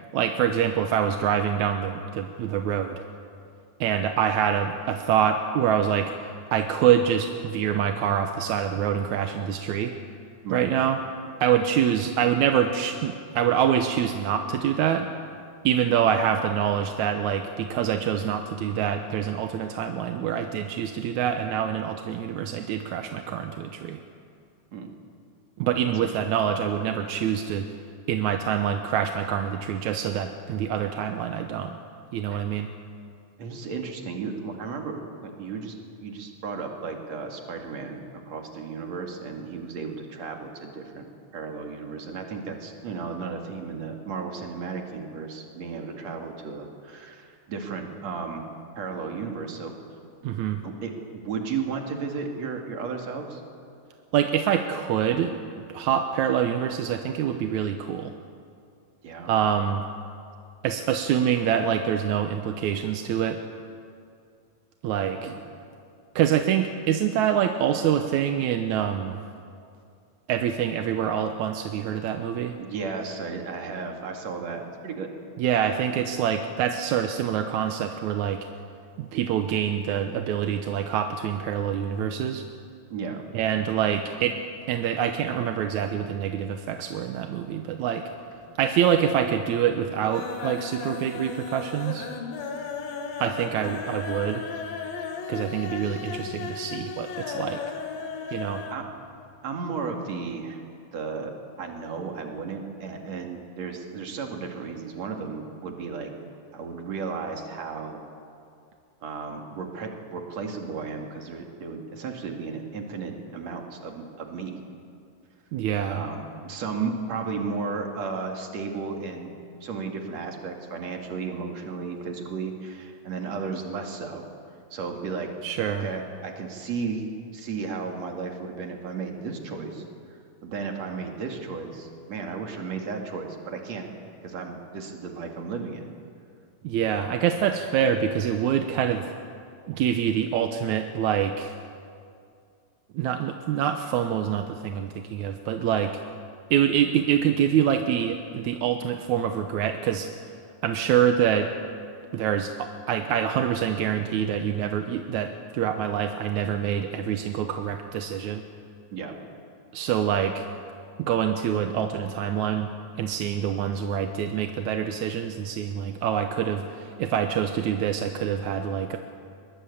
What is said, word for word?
Like, for example, if I was driving down the, the, the road and I had a, a thought where I was like, I could just veer my car off the side of the road and crash into this tree right now, I would choose, I would never, I would always choose not to do that, even though I have the knowledge that, like, because I chose not to do that, there's an alternate timeline where I did choose to do that, and now in an alternate universe, I did crash my car into a tree. Mm. But even with that knowledge, I would never choose to, in my timeline, crash my car into the tree just so that in the other timeline I don't. You know what I mean? It was interesting. You, I remember you just you just brought up like uh, Spider-Man across the universe, and he was able to travel to different parallel universes. And I think that's, you know, another theme in the Marvel Cinematic Universe, being able to travel to a different um, parallel universe. So, mm-hmm. it, would you want to visit your your other selves? Like, if I could hop parallel universes, I think it would be really cool. Yeah. Um. As, assuming that, like, there's no implications to it, like, because I think, isn't that, like, also a thing in um, Everything Everywhere All at Once? Have you heard of that movie? Yes, I, I have. I saw that. It's pretty good. Yeah, I think it's like, that's sort of similar concept where, like, people gain the ability to, like, hop between parallel universes. Yeah. And, like, it, and the, I can't remember exactly what the negative effects were in that movie, but, like, I feel like if I could do it without, like, super big repercussions, I think I, I would, because I think it'd be really interesting to see what it's like, you know? I'm, I'm more of the, the, I know I wouldn't, and, and there's there's several different reasons. One of them would be, like, I would realize how um, repre- replaceable I am, because there, there would essentially be an infinite amounts of, of me. Yeah. Um, some probably more uh, stable in so many different aspects, financially, emotionally, physically, and then others less so. So it'd be like, sure, okay, I can see see how my life would have been if I made this choice. But then if I made this choice, man, I wish I made that choice, but I can't, because I'm this is the life I'm living in. Yeah, I guess that's fair, because it would kind of give you the ultimate, like, not not FOMO is not the thing I'm thinking of, but, like, it would it, it could give you, like, the the ultimate form of regret, because I'm sure that there's I, I one hundred percent guarantee that you never that throughout my life I never made every single correct decision. Yeah. So, like, going to an alternate timeline and seeing the ones where I did make the better decisions and seeing, like, oh, I could have, if I chose to do this, I could have had, like,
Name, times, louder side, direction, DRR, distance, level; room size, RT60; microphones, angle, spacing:
voice 1, 0.1-3.0 3.8-9.9 10.5-11.0 11.4-15.1 15.6-24.0 25.6-27.7 28.1-31.8 32.1-32.7 50.2-50.6 54.1-58.1 59.3-59.8 60.6-63.4 64.8-65.3 66.2-69.2 70.3-72.6 75.4-78.5 79.0-82.5 83.3-84.4 84.7-88.0 88.6-92.1 93.2-94.4 95.3-97.6 98.3-98.6 115.5-116.0 125.4-125.9 136.6-139.1 139.7-141.5 142.9-146.0 146.5-150.1 150.6-151.5 152.1-158.5 159.7-160.5 161.0-162.7 163.0-169.0, right 9 dB, 70° right, 6 dB, 2.0 m, -25 dB
voice 2, 33.4-48.5 48.8-49.7 50.6-53.4 59.0-59.3 65.2-65.4 72.6-75.1 82.9-83.2 93.7-93.8 98.3-98.4 98.7-98.8 99.4-100.6 100.9-101.3 101.6-106.1 106.5-108.0 109.0-114.6 115.9-124.3 124.7-125.3 125.7-129.8 130.4-133.9 134.2-135.9 158.9-159.2, right 5 dB, 55° right, 3 dB, 3.2 m, -34 dB
sound 1, 88.1-88.7 89.0-89.5 89.8-98.8 99.1-99.2 99.5-99.6, left 5 dB, 80° left, 3.7 m, -35 dB
22.5 x 21.5 x 8.5 m, 2.4 s
omnidirectional pair, 4.0 m